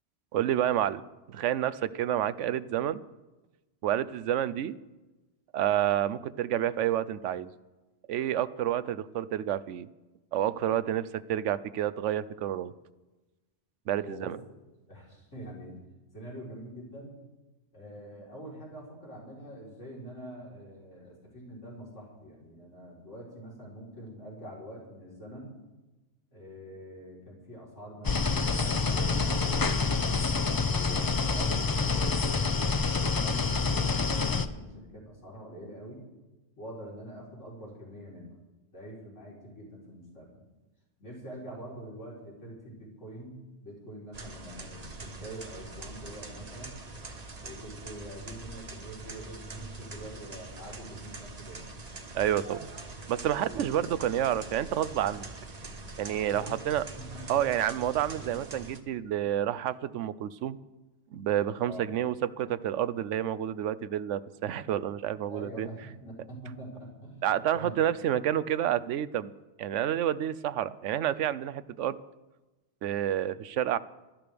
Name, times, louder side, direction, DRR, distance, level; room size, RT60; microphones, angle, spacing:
voice 1, 0.3-1.0 1.3-3.0 3.8-4.8 5.5-7.5 8.1-9.9 10.3-12.7 13.9-14.4 52.1-52.7 53.1-55.3 56.0-56.8 57.3-60.6 61.1-65.7 67.2-69.3 69.6-72.0 72.8-73.8, right 11 dB, 90° right, 16 dB, 1.0 m, -29 dB
voice 2, 13.9-14.3 14.9-15.8 16.1-17.2 17.7-25.5 26.3-30.0 30.6-36.0 36.6-38.3 38.7-40.4 41.0-46.8 47.4-51.7 53.3-54.1 56.3-56.7 56.9-57.4 61.6-61.8 65.3-67.8, right 1 dB, 85° left, -5 dB, 4.4 m, -45 dB
sound 1, 28.0-34.5, left 4 dB, 35° left, 0.3 m, -27 dB
sound 2, 44.1-58.8, right 3 dB, 35° right, 1.1 m, -44 dB
21.5 x 13.0 x 3.5 m, 1.1 s
omnidirectional pair, 1.2 m